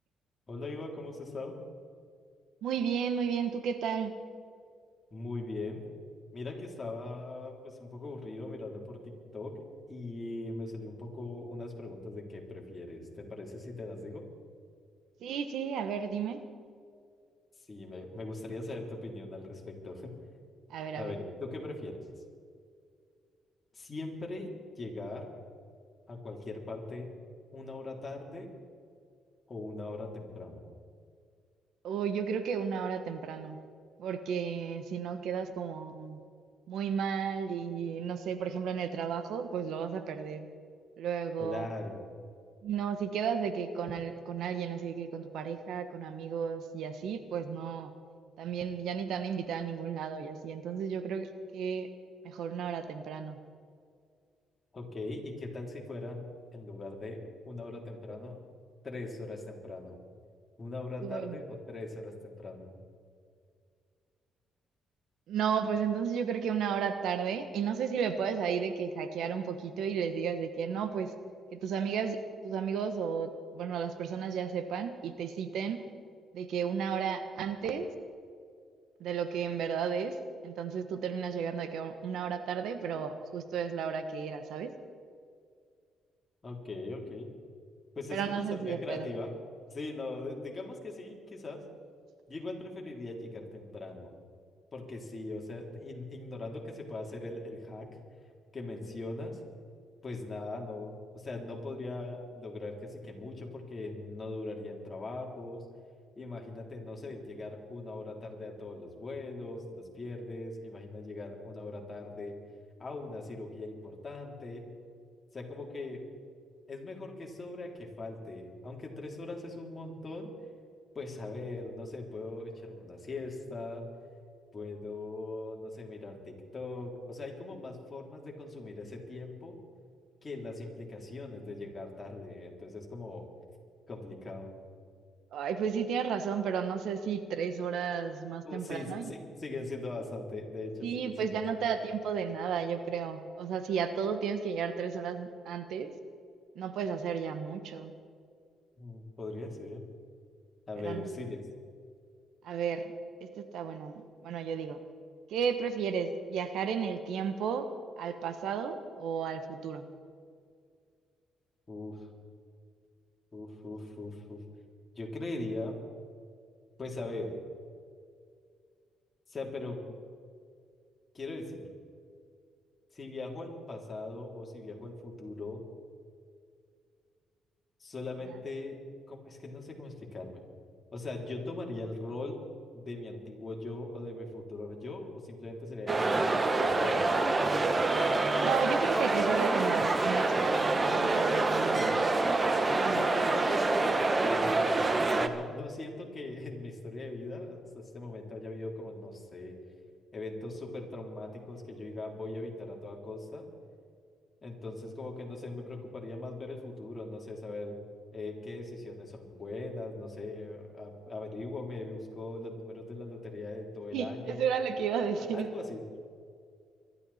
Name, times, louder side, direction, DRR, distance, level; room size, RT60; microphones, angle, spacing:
voice 1, 0.5-1.6 5.1-5.8 6.3-9.6 9.9-14.2 17.7-20.1 21.0-22.1 23.7-24.5 24.8-25.2 26.1-27.1 27.5-28.5 29.5-30.6 41.4-42.0 54.7-56.2 56.5-58.4 58.8-60.0 60.6-62.7 86.4-87.3 88.0-89.3 89.7-91.6 92.3-94.1 94.7-97.9 98.5-99.4 100.0-105.7 106.2-112.4 112.8-114.6 115.3-116.0 116.7-120.3 121.0-123.8 124.5-129.6 130.2-133.3 133.9-134.5 138.4-141.1 148.8-149.8 150.7-151.4 161.7-162.1 163.3-164.4 165.0-165.8 166.8-167.3 169.3-169.9 171.1-171.6 172.9-175.6 177.8-178.8 179.1-180.4 180.9-182.4 182.7-187.8 191.7-192.0 192.9-199.6 200.1-203.5 204.4-207.8 208.1-214.5 215.1-215.8, left 2 dB, 30° left, 0 dB, 3.5 m, -40 dB
voice 2, 2.6-4.2 15.2-16.4 20.7-21.1 31.8-33.6 34.0-36.2 36.7-40.5 41.0-41.7 42.6-47.9 48.4-51.3 51.5-51.9 52.2-53.4 61.0-61.4 65.3-71.1 71.5-75.8 76.3-77.9 79.0-80.2 80.4-84.7 88.1-89.1 135.3-139.1 140.8-145.9 146.5-147.9 150.8-151.1 152.4-152.9 153.2-154.8 155.3-157.7 158.0-159.9 188.4-192.2 192.8-193.1 213.9-215.5, right 7 dB, 80° right, 9 dB, 1.2 m, -33 dB
sound 1, 185.9-195.3, right 2 dB, 25° right, 1.2 m, -26 dB
24.5 x 12.5 x 4.3 m, 2.2 s
cardioid pair, 90°, 0 cm